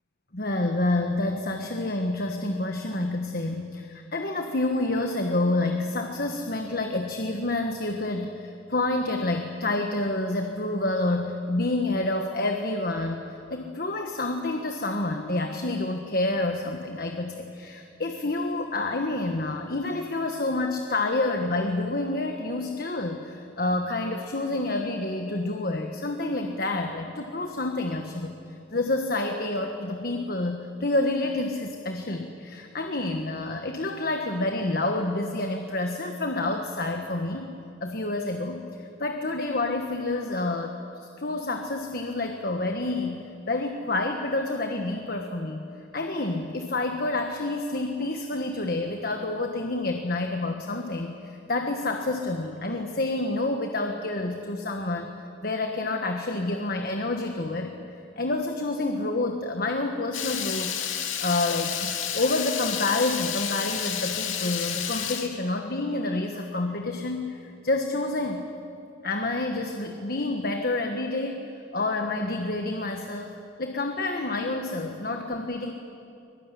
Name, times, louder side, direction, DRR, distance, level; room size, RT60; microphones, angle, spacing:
voice 1, 0.3-13.2 13.5-28.3 28.7-37.5 37.8-45.6 45.9-55.1 55.4-57.7 58.2-60.8 61.2-68.4 69.0-73.3 73.6-75.7, left 2 dB, 50° left, 4 dB, 1.5 m, -28 dB
Water tap faucet / Liquid, 60.1-65.3, left 9 dB, 90° left, 2.5 m, -30 dB
24.0 x 21.0 x 10.0 m, 2.6 s
head